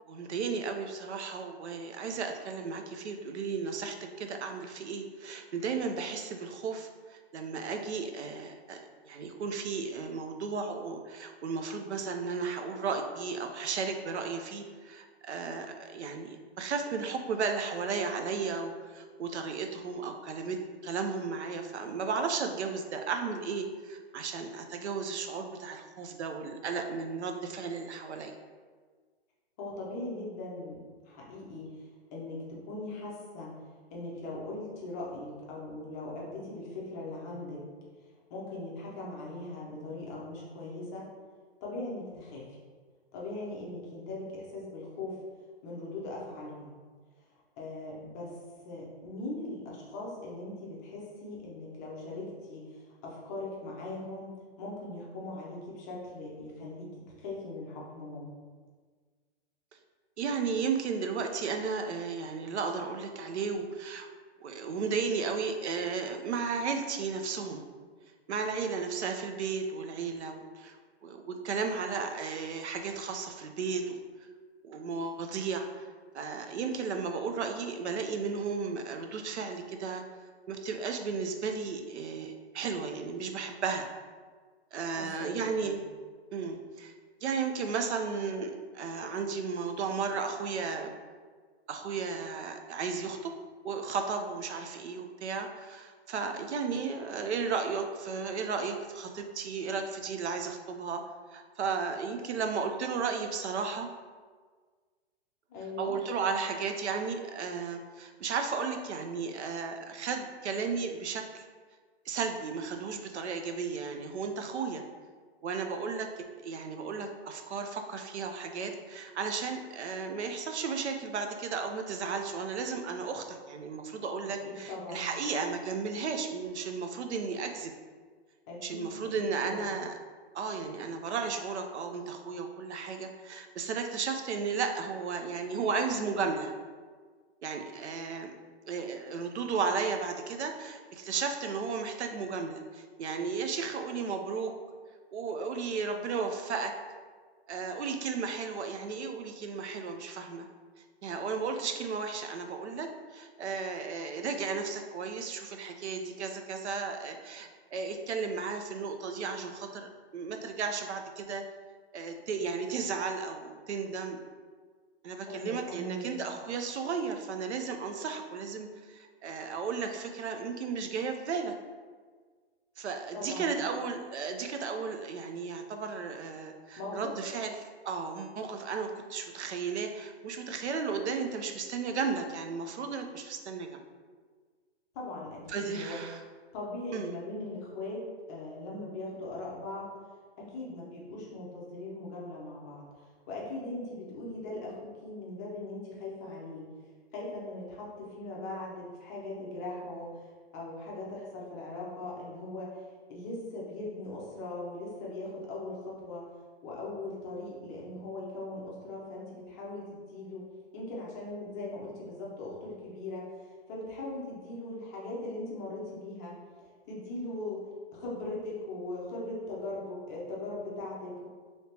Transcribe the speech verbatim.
ومضايقني أوي بصراحة وعايزة أتكلم معاكِ فيه وتقولي لي نصيحتِك كده أعمل فيه إيه، دايمًا باحس بالخوف لمّا آجي آآ يعني يكون في آآ موضوع و والمفروض مثلًا إن أنا هاقول رأيي فيه أو هاشارك برأيي فيه، آآ يعني باخاف من حُكم بقى اللي حواليّا عليّا و وطريقتهم أو كلامت كلامهم معايا، فما باعرفش أتجاوز ده، أعمل إيه عشان أتجاوز الشعور بتاع الخوف ده والقلق من رد فعل اللي حواليّا؟ هو طبيعي جدًا حقيقي إنِّك تكوني حاسة إنِّك لو قُلتِ رأيِك أو لو أبديتِ بالفكرة اللي عندِك ممكن يتحكم عليها بطريقة مش كويسة، طبيعي إنِّك تخافي، طبيعي إنِّك ينتابِك إحساس بالخوف من ردود أفعالهم. آآ بس مين الأشخاص اللي أنتِ بتحسي إنِّك لو شاركتِ أفكارِك معاهم ممكن يحكموا عليكِ بشكل يخلّيكِ تخافي من حكمهم؟ يعني يمكن دلوقتي أنا آآ يعني اللي أقدر أقول لِك عليه و و ومضايقني أوي آآ مع عيلتي نَفْسهم، مع العيلة نَفْسها في البيت والعيلة و و والكلام على آآ حاجات خاصة في البيت و ومواضيع، فيمكن لمّا باقول رأيي بالاقي منهم ردود فعل كده ما بتبقاش بالنسبة لي آآ حلوة، يعني مش باحبها. آآ يعني إزاي؟ إمم. يعني يمكن مثلًا آآ عندي موضوع مرّة أخويا أخويا عايز يخطب وخطب ومش عارفة إيه وبتاع، فيعني آآ إيه رأيك في إيه رأيك في خطيبتي، إيه رأيك في دي اللي عايزة أخطبها؟ فيمكن لمّا قُلت له رأيي بصراحة أو أيوه. قُلت له على حاجات يعني آآ مش عارفة أقول لِك يعني آآ خَد كلامي بشكل سلبي، ما خدهوش بطريقة إيجابية يعني، هو أنت أخويا وأنا باقول لك يعني باقول لك أفكار فكّر فيها وحاجات علشان آآ ما يحصلش مشاكل بعد كده أو ما تزعلش، وأنا لازم أنا أختك يعني المفروض أقول لك أكيد طبعًا. الحقيقة ما أجمّلهاش، مش المفروض إني أكذب، مش أكيد، المفروض إن أكيد طبعًا. أنا آه، يعني أنا باراعي شعورك آه وأنت أخويا وكل حاجة، بس أنا اكتشفت إن لأ، هو يعني هو عايز مجاملة. يعني آمم، آآ ردوده عليّا بعد كده اكتشفت إن هو محتاج مجاملة، يعني يا شيخة قولي مبروك، وقولي ربنا يوفقك، آآ قولي كلمة حلوة، يعني إيه قولي كلمة حلوة مش فاهمة؟ يعني هو أنا ما قُلتش كلمة وحشة، أنا باقول لك آآ راجع نفسك كويس، شوف الحكاية دي كذا، كذا، آآ اتكلم معاه في النقطة دي عشان خاطر ما ترجعش بعد كده آآ ت يعني تزعل أو تندم. أنا باكلمك لإنك أنت فاهماكِ. أخويا الصغير، فأنا لازم أنصحك ولازم آآ أقول لك فكرة يمكن مش جاية في بالك. فدي طبعًا. كانت أول آآ دي كانت أول يعني يعتبر آآ رَد موقف. فعل آه، موقف أنا ما كنتش متخيلاه، ومش متخيلة اللي قدامي أنت مش مستني أجاملك، يعني المفروض إنك مش مستني أجاملك. طبعًا فدي أكيد، هو طبيعي إمم، ما بين الإخوات آآ لمّا بياخدوا آراء بعض أكيد ما بيبقوش منتظرين مجاملة مع بعض، وأكيد أنتِ بتقولي ده لأخوكِ من باب إن أنتِ خايفة عليه، خايفة إنه يتحط فيما بعد في حاجة تجرحه أو حاجة تحصل في العلاقة اللي هو لسه بيبني أسرة ولسه بياخد أول خطوة وأول طريق لإن هو يكوّن أسرة، فأنتِ بتحاولي تدّي له يمكن عشان زي ما قُلتِ بالضبط أخته الكبيرة، فبتحاولي تدّي له الحاجات اللي أنتِ مرّيتِ بيها، تدّي له خبرتِك وخبرة تجاربه التجارب بتاعتِك.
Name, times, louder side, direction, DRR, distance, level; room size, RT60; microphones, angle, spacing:
voice 1, 0.1-28.3 60.2-64.1 64.4-67.6 68.3-70.8 71.0-74.0 74.6-75.9 76.1-80.0 80.5-83.9 84.7-85.8 86.3-86.9 87.2-90.9 91.7-93.3 93.6-101.0 101.3-103.9 105.8-111.5 112.1-114.8 115.4-127.7 128.6-129.9 130.3-136.5 137.4-138.3 138.6-144.5 145.1-146.7 147.5-150.5 151.0-161.4 161.9-164.2 165.0-171.5 172.8-183.8 185.5-186.2 186.9-187.1, right 5 dB, 90° right, 5 dB, 0.6 m, -34 dB
voice 2, 29.6-31.8 32.1-33.5 33.9-37.6 38.3-41.1 41.6-42.6 43.1-45.2 45.6-46.8 47.6-54.3 54.6-56.9 57.2-58.3 85.0-85.7 105.5-106.0 124.4-125.1 128.5-128.9 129.2-129.7 165.3-166.1 173.1-173.6 176.8-177.1 184.9-186.0 186.5-189.9 190.4-192.9 193.3-196.7 197.1-200.3 200.5-202.7 203.1-206.3 206.6-210.5 210.7-216.4 216.9-217.6 217.9-221.3, left 2 dB, 15° left, -4 dB, 0.4 m, -40 dB
3.2 x 2.9 x 2.8 m, 1.5 s
hypercardioid pair, 145°, 33 cm